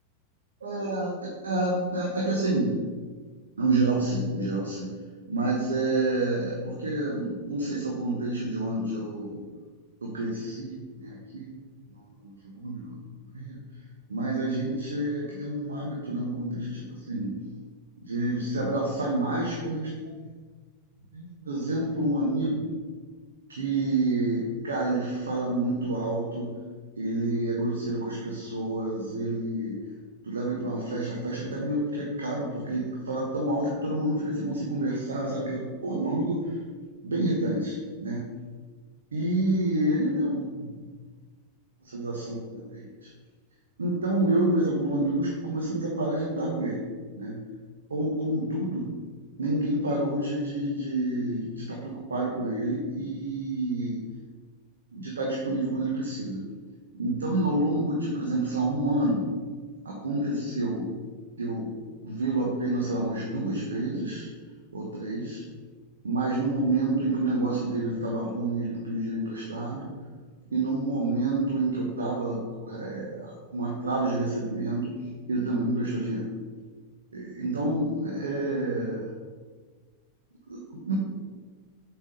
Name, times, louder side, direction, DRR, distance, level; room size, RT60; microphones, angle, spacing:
voice 1, 0.6-2.7 3.6-4.9 5.2-9.4 10.0-11.5 12.4-13.0 13.3-13.6 14.1-17.4 18.0-20.2 21.1-22.7 23.5-26.5 27.0-29.8 30.2-36.6 37.0-37.7 38.0-38.3 39.1-40.7 41.8-43.1 43.8-46.8 47.2-47.4 47.9-48.9 49.4-54.0 54.9-56.4 56.9-59.3 59.8-60.9 61.4-61.7 62.0-64.3 64.7-65.4 66.0-69.9 70.5-72.4 72.7-74.9 75.3-76.3 77.1-79.1 80.5-81.0, right 2 dB, 70° right, -3 dB, 1.2 m, -28 dB
7.3 x 4.7 x 5.4 m, 1.5 s
figure-of-eight pair, 90°, 0 cm